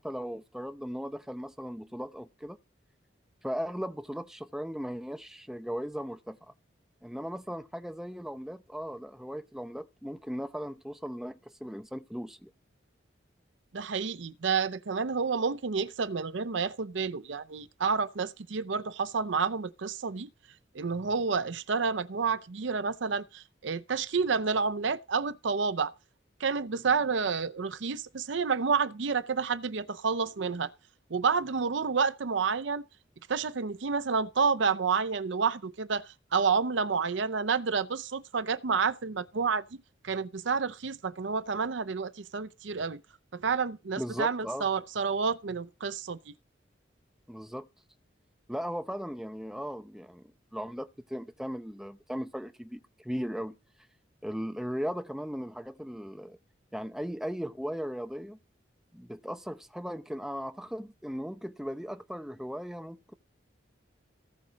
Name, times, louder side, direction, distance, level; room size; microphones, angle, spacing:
voice 1, 0.0-2.6 3.4-6.4 7.0-12.5 44.0-44.7 47.3-47.7 48.5-50.2 50.5-53.6 54.2-56.4 56.7-58.4 58.9-63.1, equal, 5° right, 0.7 m, -37 dB
voice 2, 13.7-20.3 20.7-25.9 26.4-30.7 31.1-32.8 33.3-39.6 40.0-43.0 43.3-46.3, right 5 dB, 80° right, 0.6 m, -29 dB
18.0 x 6.3 x 4.0 m
head